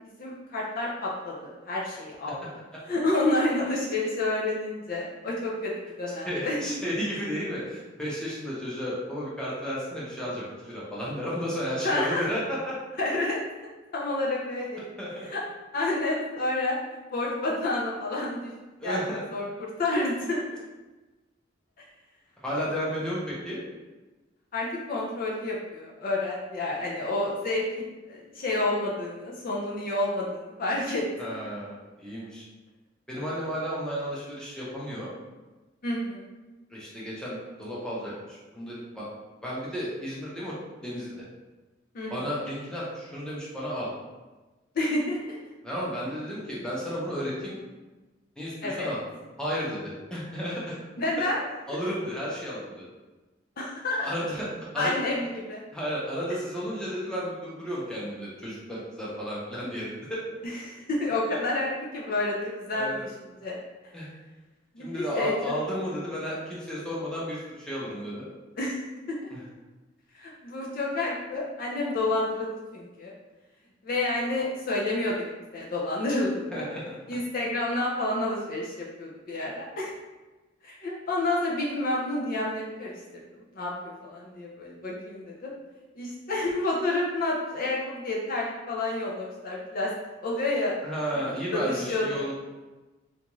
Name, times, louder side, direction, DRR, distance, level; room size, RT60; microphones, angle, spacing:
voice 1, 0.2-2.4 2.9-5.7 6.0-6.6 11.8-12.3 13.0-13.4 13.9-14.9 15.2-15.4 15.7-16.7 17.1-18.5 18.8-19.0 19.3-20.4 24.5-31.1 35.8-36.3 41.9-42.2 44.7-45.4 48.6-48.9 51.0-51.8 53.6-54.1 54.8-55.6 60.6-61.7 61.9-63.0 63.4-63.6 64.7-65.6 68.6-69.3 70.1-73.1 73.8-75.2 75.5-76.6 77.1-79.9 80.6-83.2 83.5-85.5 86.0-89.9 90.2-90.7 91.5-92.2, left 2 dB, 45° left, -4 dB, 0.5 m, -29 dB
voice 2, 6.3-12.8 15.0-15.3 18.8-19.2 22.4-23.6 31.2-32.4 33.1-35.1 36.7-39.1 39.4-40.5 40.8-41.1 42.1-43.9 45.6-47.6 48.4-49.0 49.4-50.8 51.7-52.8 54.0-55.0 55.7-60.2 61.3-61.4 62.7-63.0 63.9-64.1 64.8-68.2 69.3-69.4 76.5-76.8 90.8-92.3, equal, 5° left, -7 dB, 0.8 m, -33 dB
3.5 x 2.5 x 3.0 m, 1.2 s
head